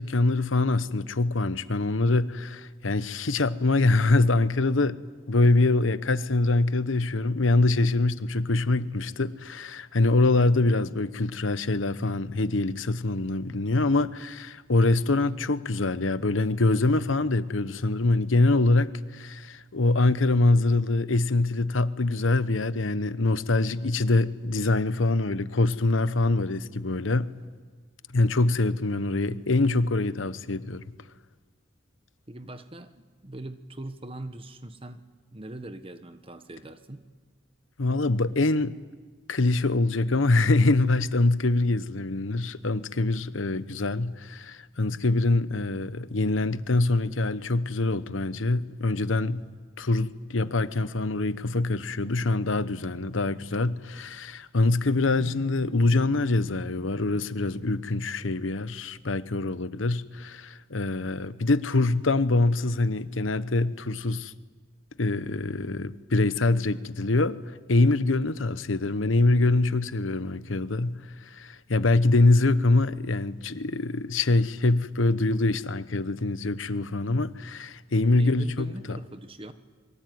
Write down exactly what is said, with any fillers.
Dükkânları falan aslında çok varmış. Ben onları yani hiç aklıma gelmezdi. Ankara'da böyle bir yer, ya kaç senedir Ankara'da yaşıyorum. Bir anda şaşırmıştım. Çok hoşuma gitmişti. Hani oralarda biraz böyle kültürel şeyler falan hediyelik satın alınabiliyor ama o restoran çok güzel ya. Böyle hani gözleme falan da yapıyordu sanırım. Hani genel olarak o Ankara manzaralı, esintili, tatlı, güzel bir yer. Yani nostaljik, içi de dizaynı falan öyle. Kostümler falan var eski böyle. Yani çok sevdim ben orayı. En çok orayı tavsiye ediyorum. Peki başka böyle tur falan düşünsen nereleri gezmemi tavsiye edersin? Valla bu en klişe olacak ama en başta Anıtkabir gezilebilir. Anıtkabir e, güzel. Anıtkabir'in e, yenilendikten sonraki hali çok güzel oldu bence. Önceden tur yaparken falan orayı kafa karışıyordu. Şu an daha düzenli, daha güzel. Anıtkabir haricinde Ulucanlar Cezaevi var. Orası biraz ürkünç şey bir yer. Belki orası olabilir. Ee, bir de turdan bağımsız hani genelde tursuz e, bireysel direkt gidiliyor. Eymir Gölü'nü tavsiye ederim. Ben Eymir Gölü'nü çok seviyorum Ankara'da. Ya belki deniz yok ama yani ç- şey hep böyle duyuluyor işte Ankara'da deniz yok şu bu falan ama Eymir Gölü Eymir Gölü çok ne tatlı. tarafa düşüyor?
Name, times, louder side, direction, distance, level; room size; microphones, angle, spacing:
voice 1, 0.0-5.0 5.3-27.3 28.1-30.9 37.8-38.8 39.3-49.4 49.8-64.3 65.0-67.4 67.7-79.0, left 2 dB, 85° left, 1.0 m, -24 dB
voice 2, 32.3-35.0 35.3-37.0 78.2-79.5, right 1 dB, 30° right, 1.3 m, -41 dB
26.5 x 23.5 x 9.5 m
head